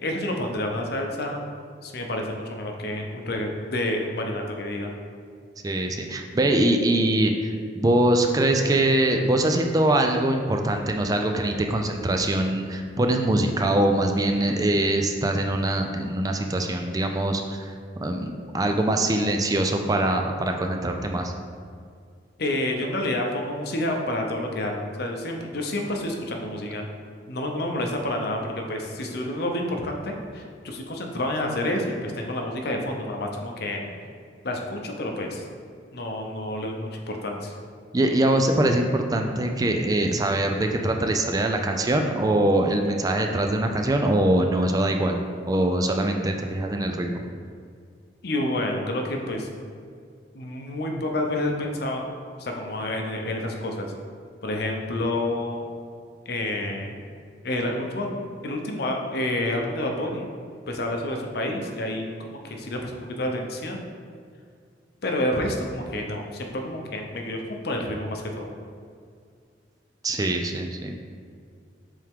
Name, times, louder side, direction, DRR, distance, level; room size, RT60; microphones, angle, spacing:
voice 1, 0.0-1.4 1.8-4.9 22.4-26.9 27.3-33.9 34.4-35.4 35.9-37.5 48.2-49.5 50.3-52.1 52.4-53.9 54.4-55.7 56.3-57.0 57.4-58.1 58.4-60.3 60.7-63.8 65.0-68.5, left 1 dB, 60° left, 2 dB, 0.7 m, -29 dB
voice 2, 5.6-17.7 18.0-21.3 37.9-45.2 45.5-47.2 70.0-71.0, right 1 dB, 20° right, 3 dB, 0.4 m, -23 dB
7.3 x 3.6 x 3.6 m, 2.1 s
head